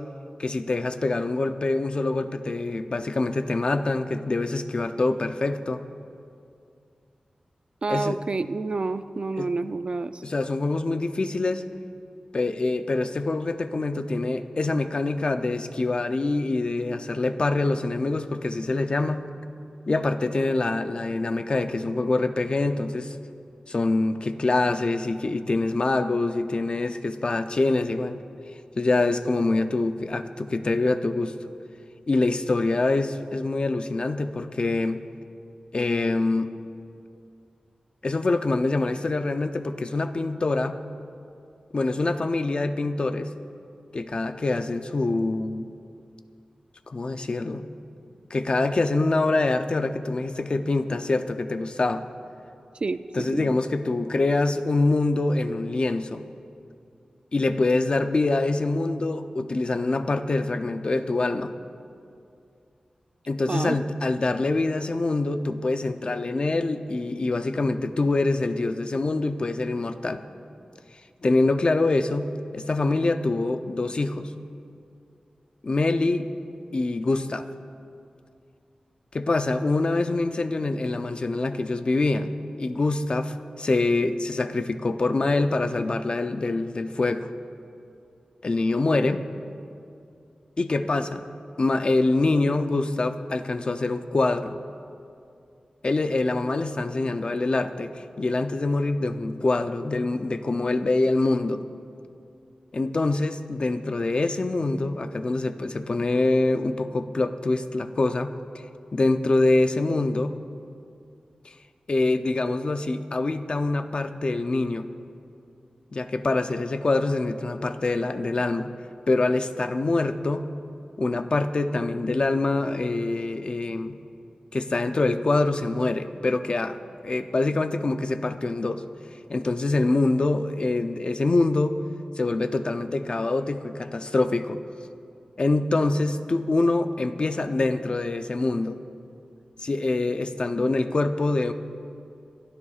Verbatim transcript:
que si te dejas pegar un golpe, un solo golpe, te básicamente te matan, que debes esquivar todo perfecto. Ah, Ese, ok. No, no, no, es- no he jugado o eso. sea, son juegos muy difíciles, pe- eh, pero este juego que te comento tiene esa mecánica de esquivar y, y de hacerle parry a los enemigos, porque así se les llama. Y aparte tiene la, la dinámica de que es un juego R P G, entonces son qué clases y, que- y tienes magos y tienes que espadachines igual. Entonces ya es como muy a tu, a tu criterio y a tu gusto. Y la historia es, es muy alucinante porque em, eso fue lo que más me llamó la historia realmente porque es una pintora, bueno, es una familia de pintores que cada que hacen su, ¿cómo decirlo? Que cada que hacen una obra de arte, ahora que tú me dijiste que pintas, ¿cierto? Que te gustaba. Sí, sí, Entonces sí. digamos que tú creas un mundo en un lienzo y le puedes dar vida a ese mundo utilizando una parte del fragmento de tu alma. Entonces, Ah, al, al darle vida a ese mundo, tú puedes entrar en él y, y básicamente tú eres el dios de ese mundo y puedes ser inmortal. Teniendo claro eso, esta familia tuvo dos hijos, Meli y Gustav. ¿Qué pasa? Hubo una vez un incendio en, el- en la mansión en la que ellos vivían y Gustav se, se sacrificó por Mael para salvarla del, del del fuego. El niño muere. ¿Y qué pasa? Ma- el niño, Gustav, alcanzó a hacer un cuadro. Él, eh, la mamá le está enseñando a él el arte y él antes de morir dejó un cuadro del- de cómo él veía el mundo. Entonces, dentro de ese mundo, acá es donde se, po- se pone un poco plot twist la cosa, dentro de ese mundo, eh, digámoslo así, habita una parte del niño, ya que para hacer ese cuadro se necesita una parte de la- del alma, pero al estar muerto, una parte también del alma eh, eh, que está dentro del cuadro se muere, pero queda eh, básicamente como que se partió en dos. Entonces el mundo, eh, ese mundo se vuelve totalmente caótico y catastrófico. Entonces tú, uno empieza dentro de ese mundo, si- eh, estando en el cuerpo de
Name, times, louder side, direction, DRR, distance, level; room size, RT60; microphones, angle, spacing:
voice 1, 0.4-5.8 7.9-8.2 9.4-9.5 10.2-11.6 12.3-19.3 19.9-23.2 23.7-28.2 28.8-31.4 32.1-35.0 35.7-36.5 38.0-40.8 41.7-43.3 43.9-45.7 46.9-47.6 48.3-52.1 53.1-56.2 57.3-61.5 63.3-70.2 71.2-74.3 75.6-76.3 76.7-77.5 79.1-87.3 88.4-89.2 90.6-91.3 91.6-94.5 95.8-101.6 102.7-108.6 108.9-110.3 111.4-111.5 111.9-114.9 115.9-118.7 119.1-120.5 121.0-124.0 124.5-126.8 127.0-128.8 129.3-131.8 132.2-134.6 135.4-138.8 139.6-141.5, left 2 dB, 45° left, 9 dB, 0.5 m, -25 dB
voice 2, 7.8-10.2 52.8-53.6 63.5-63.8, right 3 dB, 45° right, 11 dB, 0.4 m, -29 dB
26.5 x 12.5 x 2.4 m, 2.5 s
wide cardioid pair, 110°, 2 cm